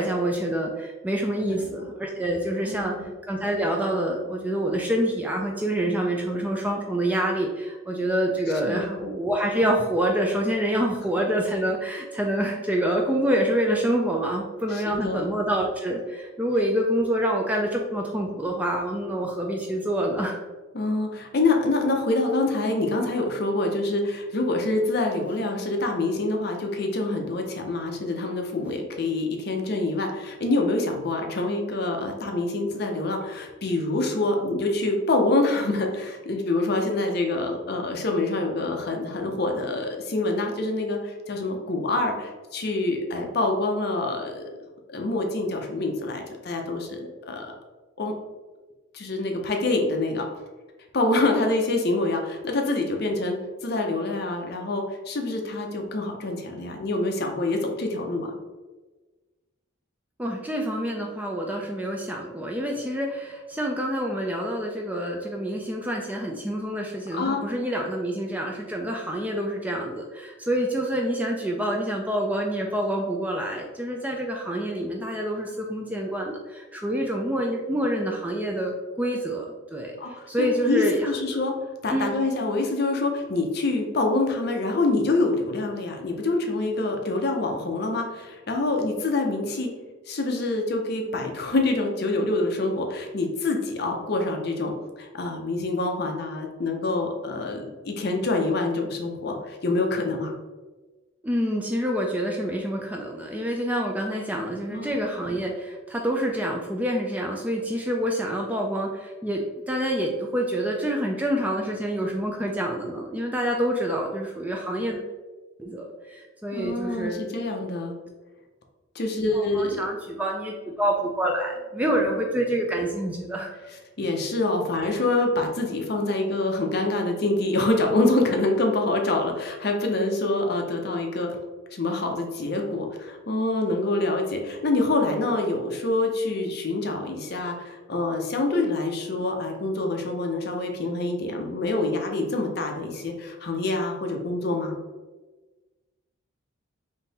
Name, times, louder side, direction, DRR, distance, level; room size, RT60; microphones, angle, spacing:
voice 1, 0.0-2.9 3.3-20.4 60.2-79.9 80.3-81.1 81.9-82.1 101.2-115.0 115.6-117.2 119.3-123.5, right 1 dB, 5° right, 0 dB, 0.3 m, -27 dB
voice 2, 1.4-1.7 2.6-3.1 8.7-9.1 14.7-15.2 20.7-44.4 44.9-47.5 48.0-48.1 48.9-50.3 50.9-53.4 53.6-58.3 67.1-67.4 80.0-81.5 81.8-89.7 90.1-100.3 104.7-105.0 116.5-118.0 118.9-119.8 122.0-122.1 124.0-131.3 131.7-144.8, left 2 dB, 50° left, 3 dB, 0.6 m, -26 dB
3.6 x 2.7 x 4.0 m, 1.2 s
head